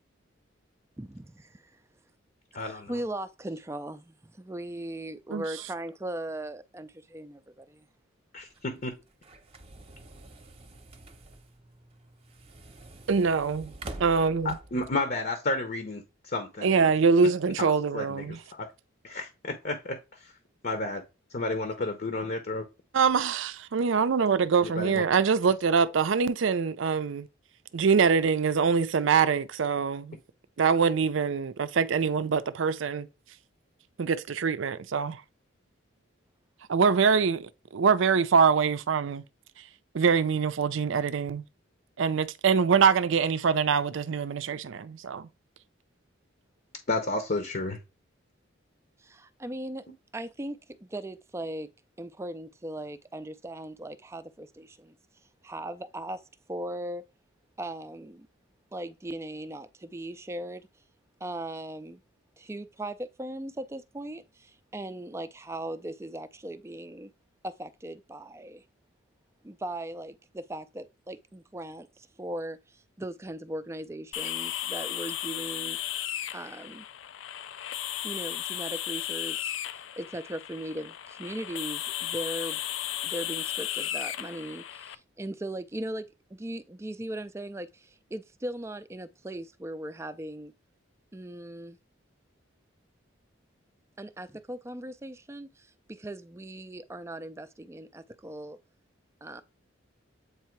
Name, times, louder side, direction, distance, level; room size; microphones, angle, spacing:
voice 1, 1.0-1.6 2.6-7.8 49.0-49.8 50.1-51.7 52.0-55.0 55.4-56.2 56.5-57.0 57.6-58.3 58.7-60.7 61.2-62.0 62.4-67.1 67.4-68.6 69.4-75.8 76.3-76.9 78.0-82.6 83.0-86.0 86.3-90.5 91.1-91.8 94.0-98.6 99.2-99.4, right 1 dB, 15° right, 0.4 m, -38 dB
voice 2, 2.5-3.0 8.3-9.0 14.4-16.9 17.6-18.7 19.0-20.3 20.6-21.0 21.3-22.7 24.6-25.0 46.9-47.8, left 2 dB, 45° left, 0.8 m, -32 dB
sound 1, 8.4-15.0, right 2 dB, 30° right, 0.8 m, -47 dB
voice 3, 13.1-13.7 14.0-14.6 16.6-18.4 22.9-27.3 27.7-30.2 30.6-33.1 34.0-35.2 36.7-39.2 39.9-41.4 42.0-45.3, right 5 dB, 70° right, 0.4 m, -24 dB
sound 2, 74.1-84.9, left 12 dB, 65° left, 0.4 m, -35 dB
8.1 x 2.8 x 4.5 m
head